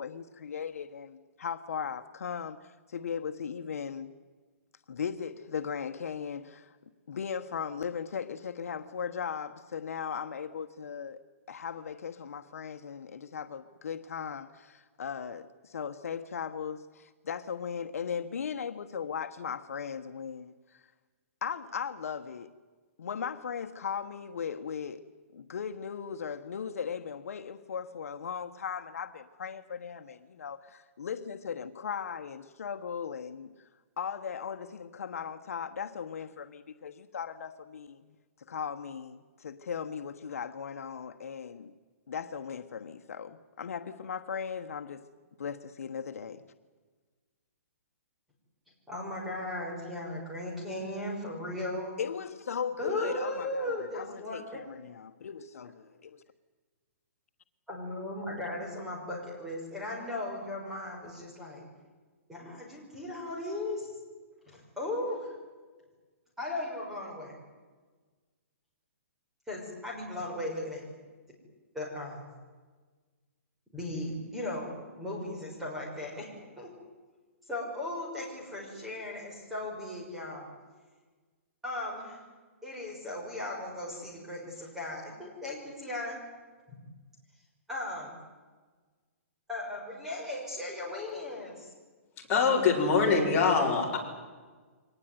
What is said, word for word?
what he's created and how far I've come to be able to even visit the Grand Canyon. Being from living check to check and having four jobs to now I'm able to have a vacation with my friends and, and just have a good time. Uh, so safe travels, that's a win. And then being able to watch my friends win. I I love it. When my friends call me with, with good news or news that they've been waiting for for a long time, and I've been praying for them and, you know, listening to them cry and struggle and all that, only to see them come out on top, that's a win for me, because you thought enough of me to call me, to tell me what you got going on, and that's a win for me. So I'm happy for my friends, and I'm just blessed to see another day. Oh my God, Tiana, Grand Canyon, for real. It was so good. Oh my God. I want to take camera now, but it was so good. It was so good. Oh my God, it's on my bucket list. And I know your mind was just like, God, you did all this? Oh, I know you were blown away. Because I'd be blown away looking at the, uh, the, you know, movies and stuff like that. So, oh, thank you for sharing. It's so big, y'all. Um, it is so. We all gonna go see the greatness of God. Thank you, Tiana. Um, uh, uh, Renee, share your wins. Oh, good morning, y'all.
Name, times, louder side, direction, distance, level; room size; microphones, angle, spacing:
voice 1, 0.0-4.2 4.9-6.8 7.1-11.2 11.5-20.8 21.4-22.5 23.0-33.7 34.0-38.1 38.4-41.7 42.1-45.1 45.4-46.4 52.0-56.2, left 7 dB, 75° left, 1.3 m, -38 dB
voice 2, 48.9-52.0 52.8-54.6 57.7-61.6 62.3-63.9 64.5-65.3 66.4-67.4 69.5-70.9 71.7-72.3 73.7-76.3 76.6-76.7 77.5-80.5 81.6-82.2 82.6-86.2 86.7-86.8 87.7-88.2 89.5-91.7, left 1 dB, 5° right, 6.0 m, -37 dB
voice 3, 92.3-94.0, left 5 dB, 20° left, 5.3 m, -24 dB
24.0 x 19.5 x 9.6 m
hypercardioid pair, 165°, 8 cm